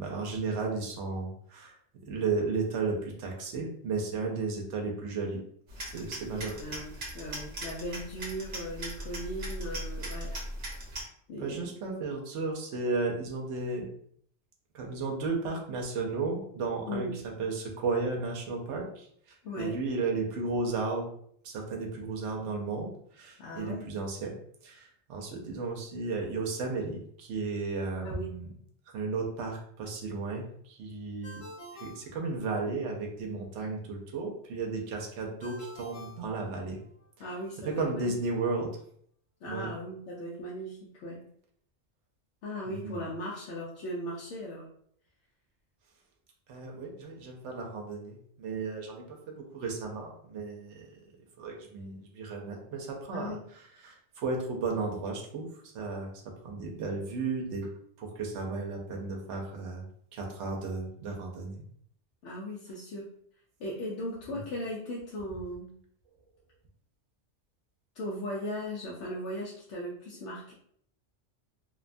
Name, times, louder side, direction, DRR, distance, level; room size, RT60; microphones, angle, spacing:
voice 1, 0.0-1.7 2.0-5.4 5.9-6.6 11.4-13.9 14.7-17.1 17.4-21.1 21.4-24.3 24.6-28.5 28.9-31.4 31.8-36.8 37.6-38.7 39.5-39.7 42.7-43.0 46.5-50.9 51.4-53.4 53.8-55.5 55.7-57.7 58.0-59.8 60.1-61.6 64.3-64.4, right 3 dB, 90° right, 1 dB, 0.9 m, -34 dB
sound 1, 5.7-11.0, right 1 dB, 55° right, 0.8 m, -39 dB
voice 2, 6.6-10.3 11.3-11.7 16.9-17.2 19.4-19.8 23.4-23.9 28.0-28.3 37.2-38.2 39.4-41.2 42.4-44.7 53.1-53.4 62.2-63.1 63.6-65.7 67.9-70.5, equal, 90° left, -5 dB, 0.9 m, -38 dB
Ringtone, 31.2-32.9 35.4-37.1, equal, 60° left, 0.3 m, -48 dB
2.6 x 2.1 x 2.5 m, 0.64 s
omnidirectional pair, 1.2 m